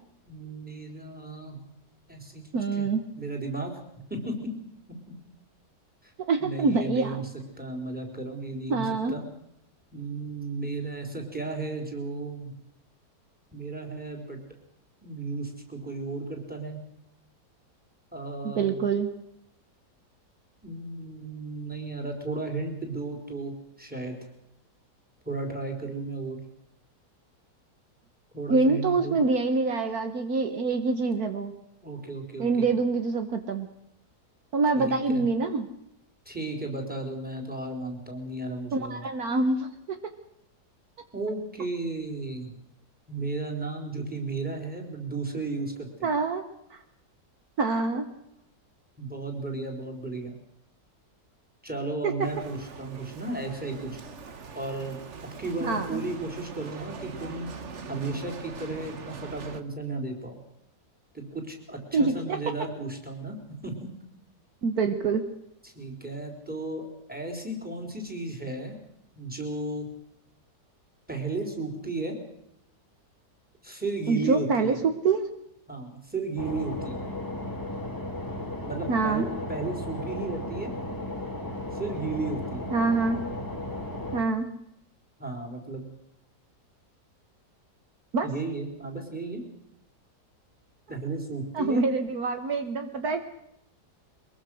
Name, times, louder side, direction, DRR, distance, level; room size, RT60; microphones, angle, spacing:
voice 1, 0.3-1.6 2.1-2.5 2.8-2.9 3.2-3.7 4.1-4.4 5.1-5.2 6.0-6.1 6.4-7.3 7.6-9.2 9.9-12.5 13.5-14.4 15.0-16.8 18.1-18.8 20.6-24.2 25.2-26.4 28.3-29.2 31.8-32.7 34.7-35.2 36.3-39.1 41.1-42.5 43.1-46.1 49.0-50.3 51.6-54.0 54.5-55.0 55.4-57.5 57.9-60.4 61.1-63.9 65.6-68.8 69.2-69.9 71.1-72.2 73.6-74.8 75.7-77.0 78.7-80.7 81.7-82.7 85.2-85.8 88.2-89.4 90.9-91.9, right 3 dB, 5° right, 3 dB, 4.3 m, -34 dB
voice 2, 2.5-3.0 6.3-7.2 8.7-9.2 18.4-19.1 28.5-31.5 32.4-33.7 34.5-35.7 38.7-40.0 46.0-46.4 46.7-46.8 47.6-48.0 52.0-52.1 55.6-56.0 61.9-62.4 64.6-65.3 74.1-75.2 78.9-79.3 82.7-83.2 84.1-84.5 88.1-88.3 91.5-93.2, right 4 dB, 65° right, 7 dB, 1.7 m, -25 dB
Bicycle, 52.2-59.6, right 5 dB, 45° right, 1.5 m, -42 dB
sound 1, 76.4-84.2, left 1 dB, 10° left, 2.1 m, -35 dB
23.0 x 22.0 x 6.4 m, 0.78 s
omnidirectional pair, 1.8 m